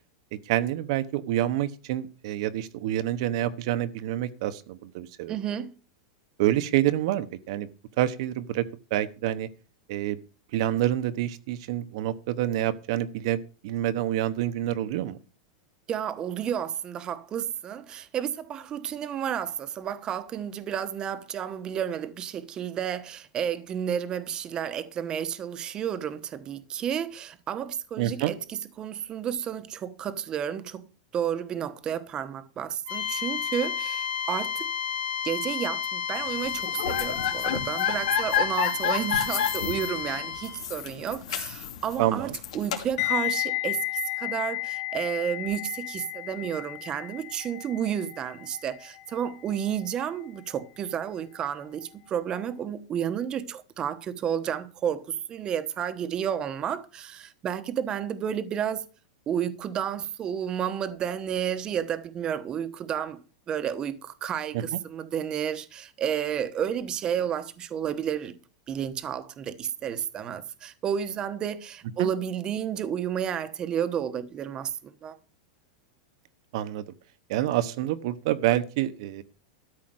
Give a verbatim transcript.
E, kendini belki uyanmak için, eee, ya da, işte, uyanınca ne yapacağını bilmemek de aslında burada bir I sebep. hı. Böyle şeylerin var mı peki? Yani, bu tarz şeyleri bırakıp belki de, hani, eee, planların da değiştiği için o noktada ne yapacağını bile bilmeden uyandığın günler oluyor mu? Ya, oluyor aslında, haklısın. Ya, bir sabah rutinim var aslında. Sabah kalkınca biraz ne yapacağımı biliyorum ya da bir şekilde, eee, günlerime bir şeyler eklemeye çalışıyorum tabii ki ama Hı psikolojik hı. etkisi konusunda sana çok katılıyorum. Çok doğru bir noktaya parmak bastın. Çünkü artık gece yat ben uyumayı çok seviyorum bu arada. Bıraksalar on altı on yedi saat de uyurum yani, hiç sorun yok. Ama Tamam. artık uykuya karşı eskisi kadar, emm, yüksek hissedemiyorum kendimi. Çünkü bu yüzden, işte, tamam uyuyacağım, bu çok güzel, uyku anında hiçbir problem yok ama uyanınca çok daha kötü olacağım korkusuyla yatağa giriyor olmak, belki de bende böyle biraz uykudan soğuma mı denir ya da bilmiyorum uykudan, böyle, uyku Hı hı. kaygısı mı denir? Eee, öyle bir şeye yol açmış olabilir bilinçaltımda ister istemez ve o yüzden de Hı hı. olabildiğince uyumayı erteliyor da olabilirim aslında. Anladım. Yani, aslında burada belki, eee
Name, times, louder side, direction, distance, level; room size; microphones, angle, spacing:
voice 1, 0.5-5.4 6.4-7.7 8.0-9.5 9.9-10.2 10.5-15.2 28.0-28.3 42.0-42.3 64.5-64.8 72.0-72.1 76.5-76.8 77.3-79.2, right 13 dB, 55° right, 1.0 m, -27 dB
voice 2, 5.3-5.7 15.9-28.4 28.8-30.9 31.1-34.7 35.2-58.8 59.3-63.2 63.5-68.4 68.7-75.2, right 9 dB, 25° right, 1.0 m, -31 dB
sound 1, 32.9-40.6, left 7 dB, 35° left, 2.0 m, -32 dB
sound 2, 36.4-42.9, left 8 dB, 85° left, 2.6 m, -30 dB
sound 3, 43.0-51.9 52.2-52.5, left 21 dB, 55° left, 2.0 m, -34 dB
13.0 x 4.9 x 7.9 m
supercardioid pair, 160°, 3 cm